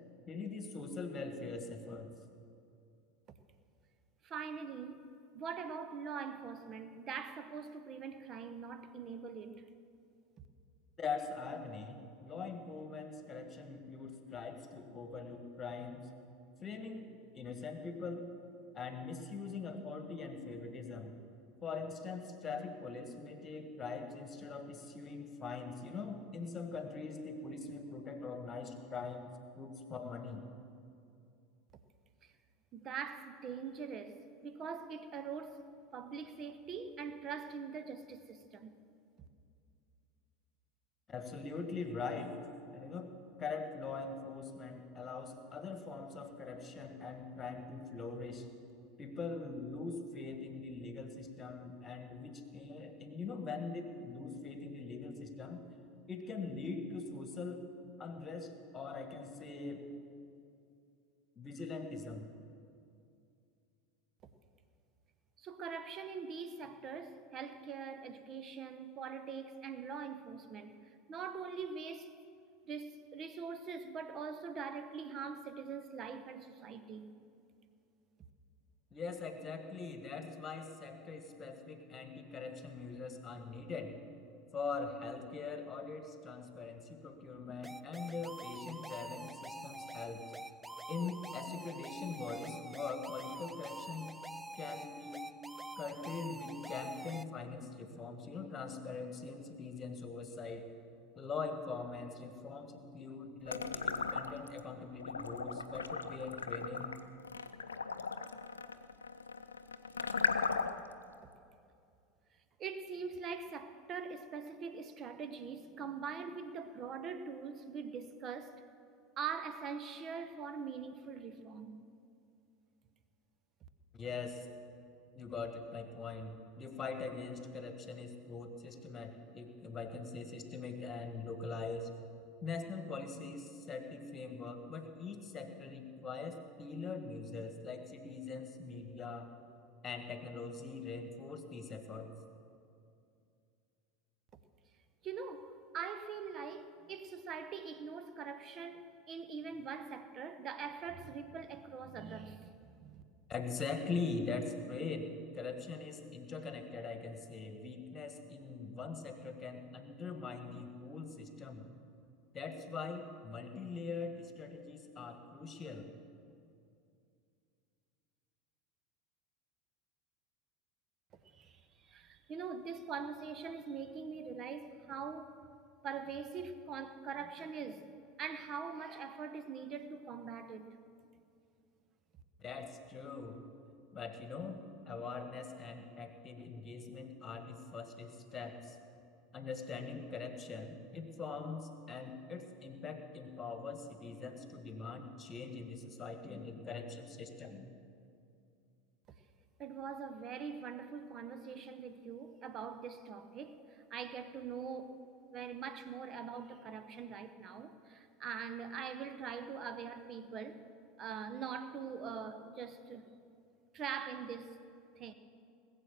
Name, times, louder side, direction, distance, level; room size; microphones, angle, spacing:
voice 1, 0.3-2.1 11.0-16.1 16.6-18.3 18.7-21.1 21.6-30.4 41.1-42.4 42.7-48.5 49.0-55.7 56.1-57.7 58.0-59.9 61.4-62.3 78.9-84.0 84.5-90.2 90.9-94.1 94.6-95.2 95.8-100.7 101.2-106.9 123.9-124.5 125.1-131.9 132.4-139.3 139.8-142.1 153.3-155.1 155.3-161.7 162.3-165.9 182.4-183.4 183.9-188.8 189.3-197.7, left 4 dB, 25° left, 1.7 m, -42 dB
voice 2, 4.2-9.6 32.2-32.3 32.7-38.8 65.4-72.1 72.7-77.1 112.6-118.7 119.2-121.8 145.0-153.0 171.2-175.4 175.8-180.8 199.6-210.6 211.0-213.1 213.7-214.6 215.0-215.1, right 6 dB, 35° right, 0.9 m, -43 dB
sound 1, 87.6-97.2, right 1 dB, 5° right, 0.4 m, -47 dB
sound 2, 103.5-104.6 105.0-110.9, left 5 dB, 80° left, 0.5 m, -37 dB
19.5 x 7.5 x 7.6 m
figure-of-eight pair, 75°, 0 cm